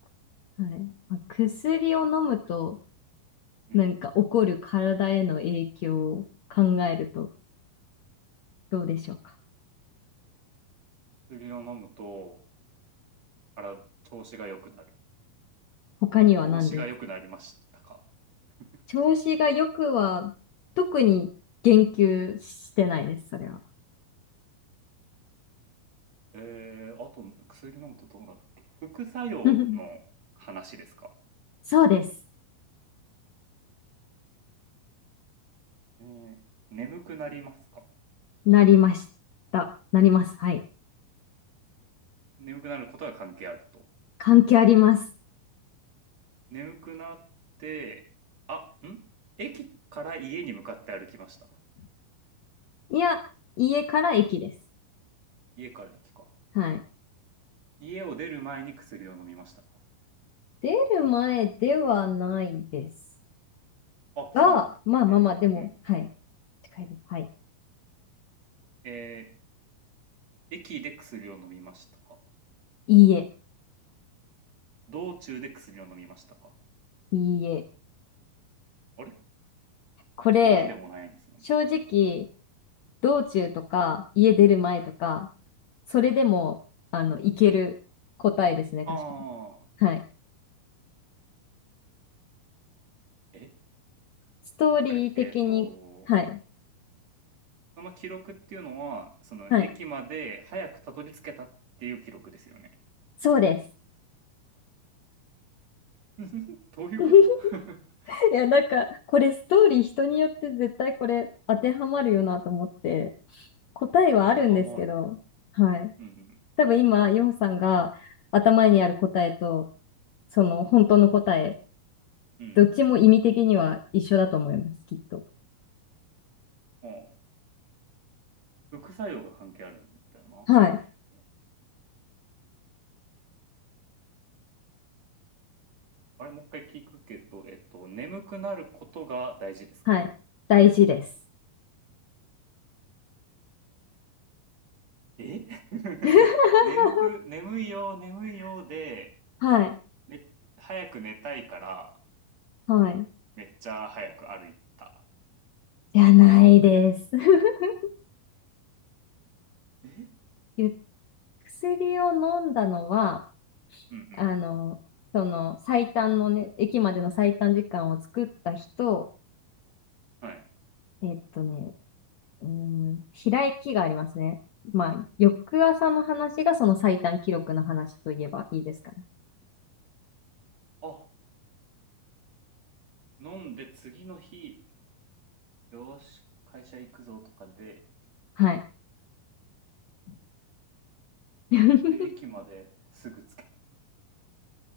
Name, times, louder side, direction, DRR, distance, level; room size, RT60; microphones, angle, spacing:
voice 1, 0.6-2.8 3.7-7.3 8.7-9.2 16.0-16.8 18.9-20.3 20.8-21.3 21.6-23.6 29.4-29.8 31.7-32.1 38.5-39.0 39.5-40.6 44.2-45.1 52.9-53.2 53.6-54.5 56.5-56.8 60.6-62.9 64.3-66.1 66.8-67.3 72.9-73.3 77.1-77.6 80.2-80.7 81.4-82.3 83.0-85.3 85.9-86.6 86.9-87.8 88.2-88.9 89.8-90.0 94.6-95.7 96.1-96.4 99.5-99.7 103.2-103.6 107.0-107.4 108.1-113.5 113.8-115.2 115.5-115.9 116.6-119.7 120.3-121.6 122.6-125.2 130.5-130.8 139.9-140.1 140.5-141.1 146.0-147.1 149.4-149.8 152.7-153.1 155.9-157.8 160.6-160.8 161.6-163.2 163.7-163.8 164.2-164.8 165.1-169.0 171.0-171.7 172.4-174.4 174.7-178.8 188.4-188.6 191.5-192.1, left 10 dB, 65° left, 6 dB, 1.8 m, -22 dB
voice 2, 11.3-12.4 13.6-13.8 14.1-14.9 16.5-17.5 17.8-18.0 18.6-18.8 26.3-28.4 28.8-30.0 30.4-31.2 36.0-36.4 36.7-37.8 42.4-43.9 46.5-47.2 47.6-48.0 48.5-49.0 49.4-51.4 55.6-56.3 57.8-59.5 64.2-64.6 65.1-65.7 68.8-69.3 70.5-72.2 74.9-76.5 79.0-79.2 80.4-81.5 88.9-89.6 93.3-93.6 94.9-96.1 97.8-101.5 101.8-102.7 106.2-107.1 107.5-108.2 114.2-114.9 116.0-116.4 118.7-118.9 122.4-122.6 126.8-127.1 128.7-129.9 130.1-130.5 136.2-139.9 145.2-146.3 146.6-149.1 150.1-150.3 150.6-151.9 153.4-154.9 159.8-160.1 163.9-164.3 170.2-170.4 180.8-181.0 183.2-184.6 185.7-186.2 186.5-187.8 191.9-193.3, right 5 dB, 50° right, 4 dB, 3.5 m, -40 dB
23.5 x 13.5 x 3.6 m, 0.36 s
omnidirectional pair, 4.3 m